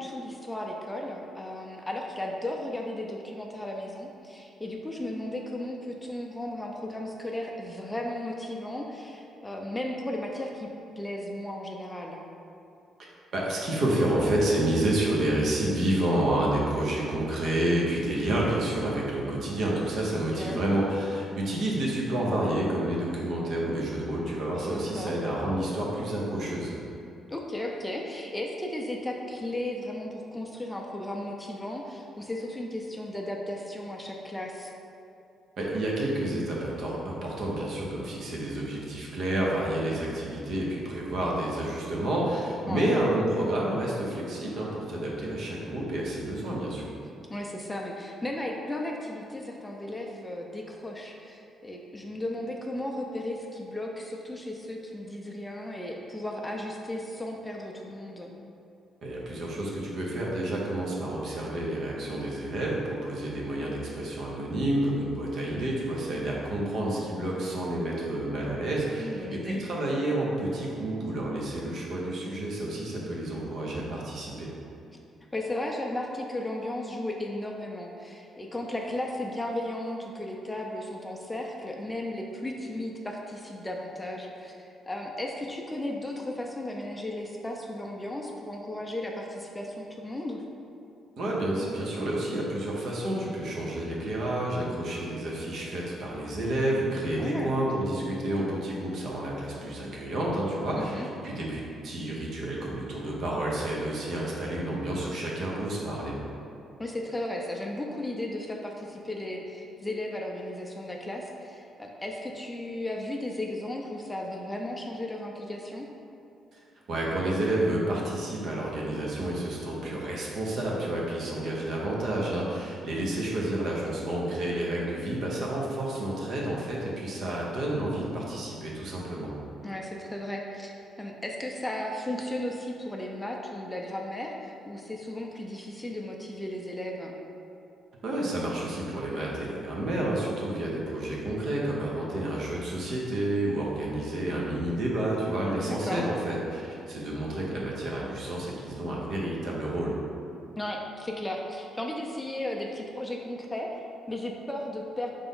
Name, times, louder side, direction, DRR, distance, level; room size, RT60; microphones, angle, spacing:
voice 1, 0.0-10.7 11.0-12.2 20.1-20.6 24.7-25.2 27.3-34.7 42.7-42.9 47.3-58.3 69.0-69.6 75.3-90.4 97.2-97.5 100.8-101.1 106.8-115.9 129.6-137.1 145.6-146.0 150.6-155.1, left 1 dB, 10° left, 0 dB, 0.5 m, -35 dB
voice 2, 13.0-26.7 35.6-46.8 59.0-74.5 91.2-106.2 116.5-116.6 116.9-129.3 138.0-150.0, right 1 dB, 65° right, -3 dB, 0.9 m, -29 dB
4.1 x 3.4 x 3.7 m, 2.6 s
cardioid pair, 90°, 0 cm